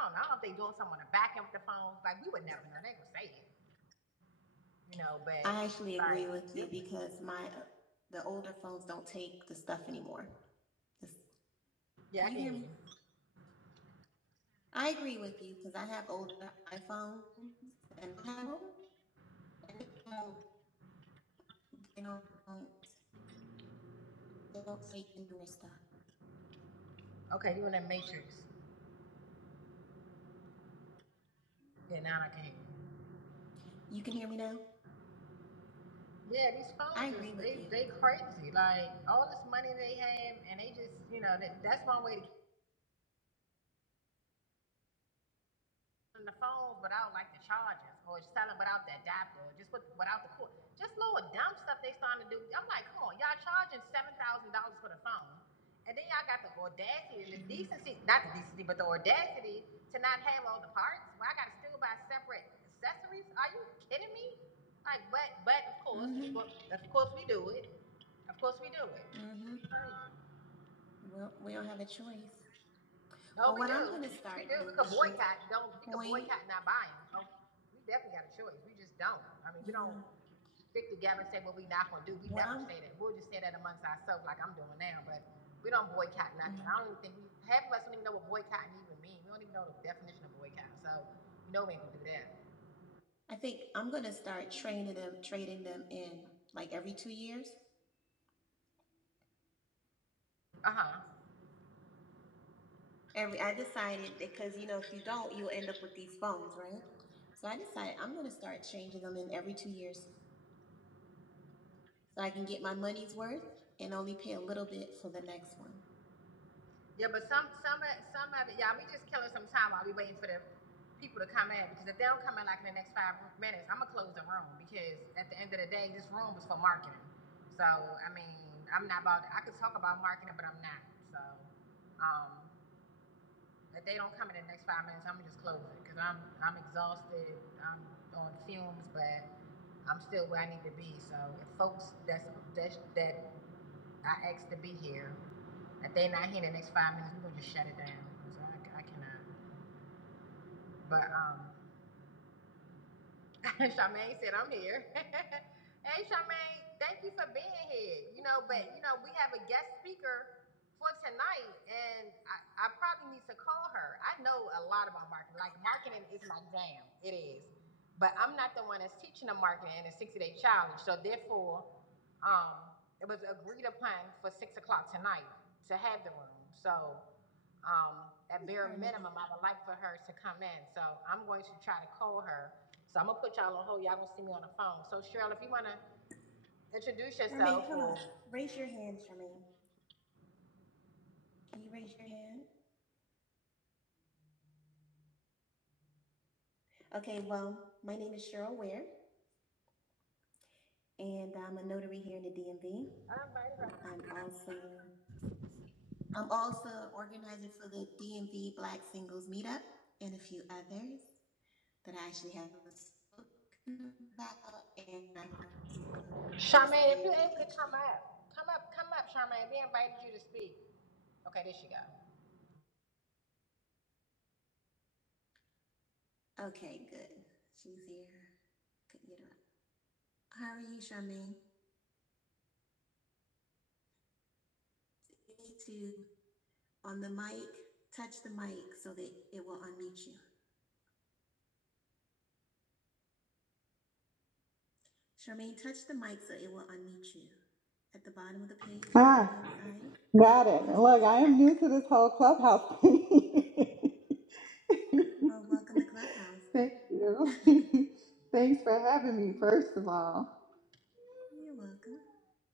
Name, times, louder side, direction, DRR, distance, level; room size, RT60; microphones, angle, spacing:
voice 1, 0.0-3.3 4.9-5.5 6.0-6.2 6.6-6.7 12.1-12.6 13.4-13.5 23.1-24.6 26.2-31.0 31.8-33.9 35.0-42.3 46.1-47.7 48.0-49.5 49.9-50.5 50.8-55.4 55.9-59.6 59.9-62.4 62.8-63.6 63.9-64.4 64.8-66.1 66.3-66.4 66.8-67.7 68.2-69.2 69.7-71.1 73.4-73.9 74.5-75.7 76.0-77.3 77.9-79.9 80.7-93.0 100.5-102.5 110.5-111.5 115.9-132.5 133.7-155.4 155.8-160.2 160.8-167.4 168.0-168.9 169.1-171.6 172.2-172.7 173.0-174.3 174.7-175.3 175.7-177.0 177.6-180.0 180.2-182.5 182.9-185.8 186.7-188.0 203.1-204.2 205.1-205.7 215.3-218.0 218.3-220.5 221.3-221.9, right 4 dB, 80° right, 12 dB, 1.5 m, -38 dB
voice 2, 5.4-7.7 8.1-10.3 11.0-11.1 12.2-12.6 14.7-17.7 18.0-18.7 19.7-20.4 21.7-22.7 24.5-25.8 31.6-31.8 33.6-34.6 36.9-37.7 57.3-57.7 65.9-66.4 69.1-69.6 71.0-72.3 73.1-74.8 75.0-75.2 75.9-76.3 79.6-80.1 82.2-82.7 86.4-86.7 93.3-97.5 103.1-106.8 107.4-110.0 112.2-113.4 113.8-115.8 158.5-158.7 165.5-165.8 178.4-179.1 187.3-188.0 188.3-189.4 191.5-192.4 194.4-194.5 194.8-195.0 196.7-198.9 201.0-202.9 203.8-204.9 206.1-209.6 210.0-211.0 211.8-212.8 213.1-213.2 213.7-215.6 216.0-216.2 216.5-217.2 226.4-227.2 227.6-228.3 229.0-229.3 230.3-231.4 235.3-236.0 236.8-237.6 237.9-240.3 245.2-247.4 247.9-249.9 250.6-251.4 255.2-256.4 257.2-257.8 259.1-259.5 261.3-262.0, left 1 dB, 5° left, 1 dB, 4.1 m, -45 dB
voice 3, 248.9-249.7 250.1-253.9 254.3-256.3 256.5-257.9 258.3-260.3 261.1-261.3, right 2 dB, 20° right, 11 dB, 0.9 m, -26 dB
29.0 x 17.0 x 9.1 m, 0.74 s
head